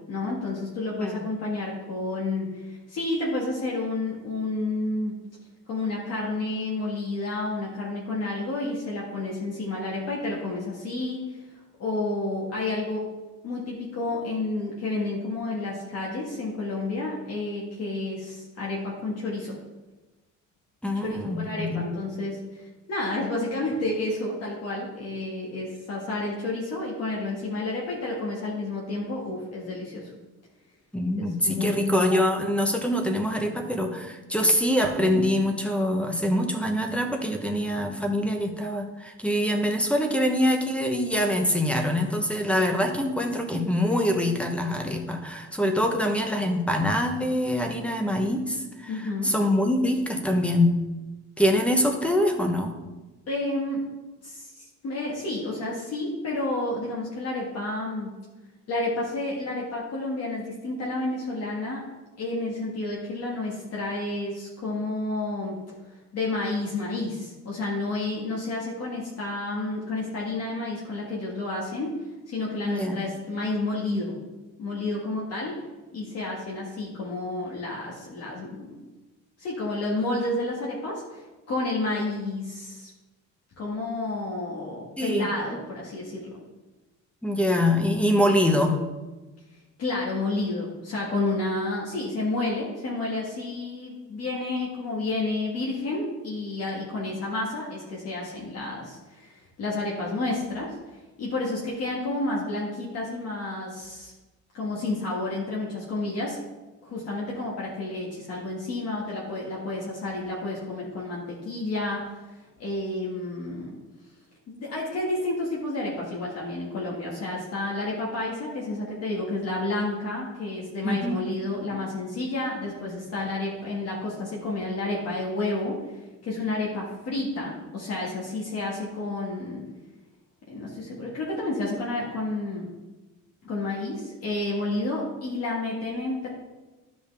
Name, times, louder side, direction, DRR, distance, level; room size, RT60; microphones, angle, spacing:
voice 1, 0.1-5.1 5.7-11.4 11.8-13.0 13.4-19.6 21.1-30.1 31.2-32.1 45.6-45.8 48.9-49.3 53.3-53.8 54.2-58.2 58.7-61.8 62.2-65.6 66.1-72.0 72.3-74.2 74.6-75.6 75.9-78.8 79.4-82.9 83.6-86.3 89.8-104.1 104.5-106.4 106.8-113.8 114.5-129.6 130.5-132.7 133.4-136.3, left 2 dB, 50° left, -4 dB, 1.8 m, -30 dB
voice 2, 20.8-21.9 30.9-50.7 51.4-52.7 72.6-73.0 85.0-85.3 87.2-88.8 120.8-121.2 121.7-121.8, left 1 dB, 5° left, 4 dB, 0.9 m, -24 dB
12.0 x 5.3 x 3.4 m, 1.2 s
cardioid pair, 130°, 31 cm